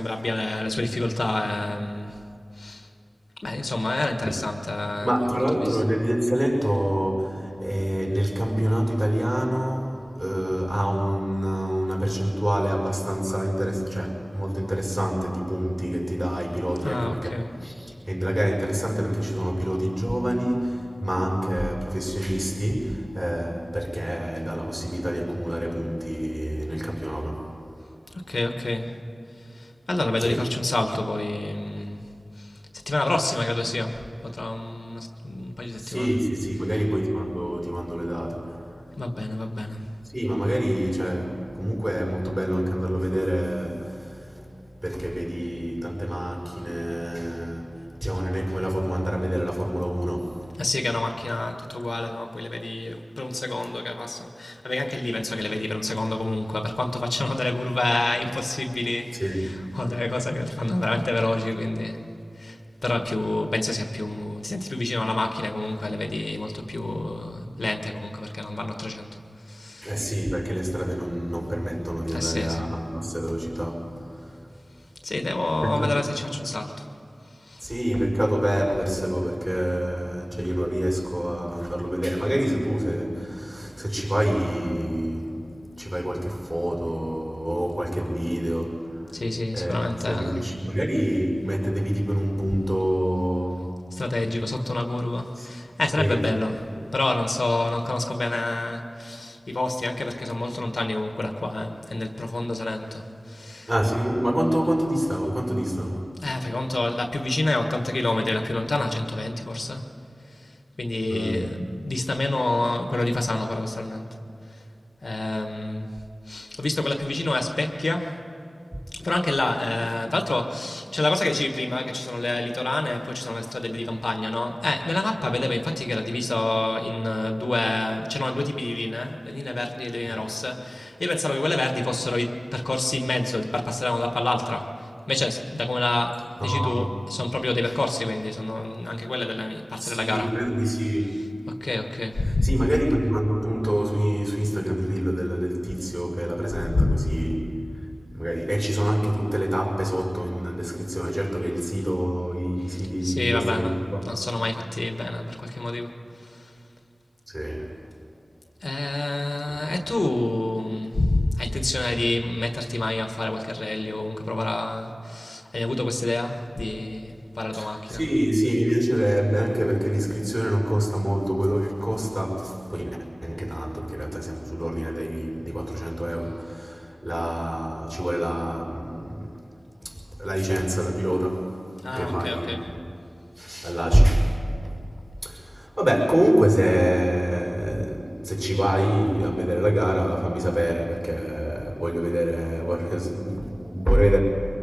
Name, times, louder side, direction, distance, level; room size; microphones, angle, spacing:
voice 1, 0.0-2.1 2.6-2.9 3.4-5.1 5.6-5.8 16.8-17.5 28.3-28.9 29.5-32.1 32.4-32.5 32.9-36.1 39.0-39.9 50.6-62.0 62.4-62.6 62.8-69.1 69.5-69.9 72.1-72.8 75.0-76.8 77.4-77.7 89.1-90.5 93.9-96.6 96.9-103.7 106.2-109.8 110.8-114.1 115.0-115.9 116.3-118.2 118.9-140.3 141.6-142.7 146.7-147.0 153.0-153.8 154.0-156.5 158.6-168.0 181.8-182.6, left 2 dB, 80° left, 1.5 m, -28 dB
voice 2, 5.0-27.6 30.2-30.4 35.8-38.7 40.1-44.4 44.8-50.5 59.2-59.6 69.8-73.9 75.6-76.0 77.6-89.1 89.5-93.7 94.3-94.4 95.4-95.5 96.0-96.3 103.7-106.1 111.1-111.5 136.4-136.9 139.8-141.2 142.4-147.5 148.1-154.1 157.3-157.8 167.5-179.4 179.8-181.6 181.9-182.8 183.4-184.4 185.2-194.2, equal, 30° right, 5.6 m, -26 dB
23.5 x 23.0 x 5.5 m
wide cardioid pair, 40°, 0 cm